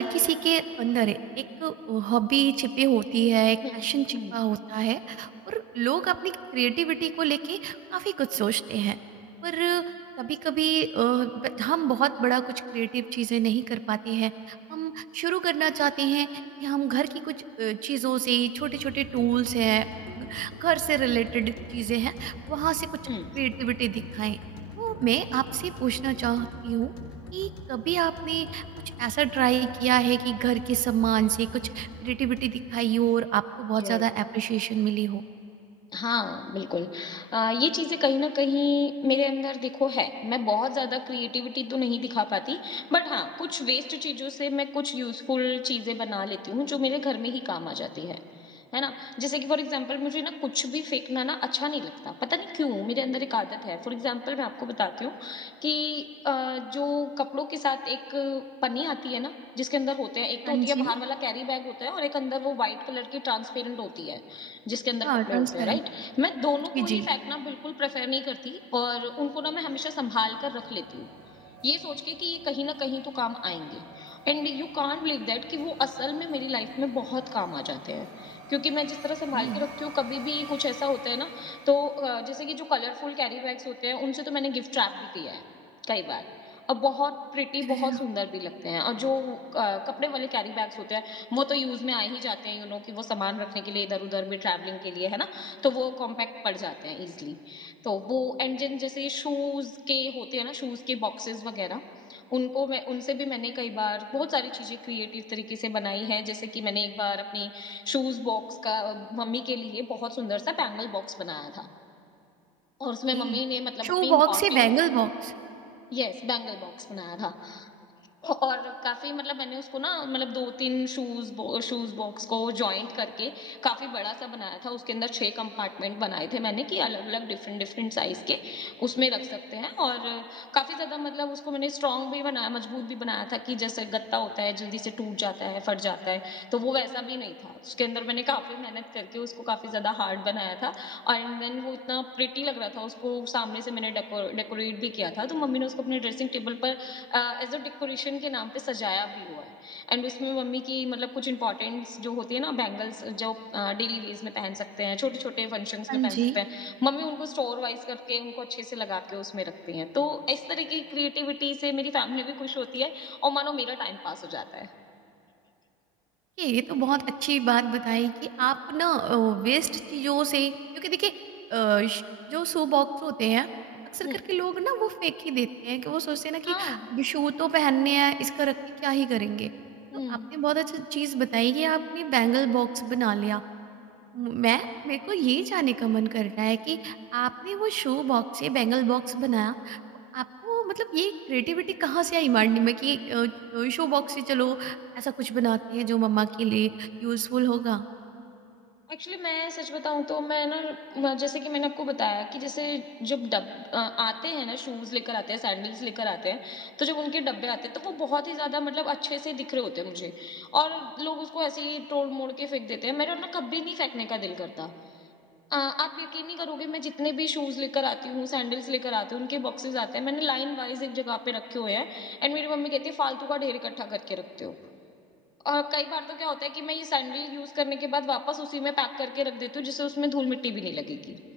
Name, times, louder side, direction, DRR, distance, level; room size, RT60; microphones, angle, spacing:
voice 1, 0.0-9.0 9.4-9.9 10.2-16.3 16.6-19.9 20.2-23.0 23.3-24.4 24.8-26.9 27.3-28.6 29.0-35.2 60.5-60.9 65.0-65.8 66.7-67.1 79.3-79.6 87.7-88.0 112.8-113.4 113.8-115.3 155.9-156.4 166.4-171.1 171.5-172.0 172.3-173.5 173.9-178.6 178.8-179.5 180.1-183.4 184.1-189.8 190.1-197.9, right 12 dB, 50° right, 13 dB, 0.9 m, -26 dB
sound 1, 18.6-32.6, left 3 dB, 85° left, 3.9 m, -42 dB
voice 2, 33.7-34.1 35.9-71.1 71.6-85.4 85.8-101.8 102.1-111.7 112.8-114.7 115.9-117.7 118.2-164.7 174.0-174.2 176.4-176.9 179.9-180.3 198.9-214.7 215.5-224.6 225.4-231.2, left 5 dB, 25° left, 8 dB, 1.5 m, -30 dB
sound 2, 68.1-82.7, right 3 dB, 75° right, 6.0 m, -48 dB
29.0 x 27.0 x 6.0 m, 2.7 s
hypercardioid pair, 85°, 17 cm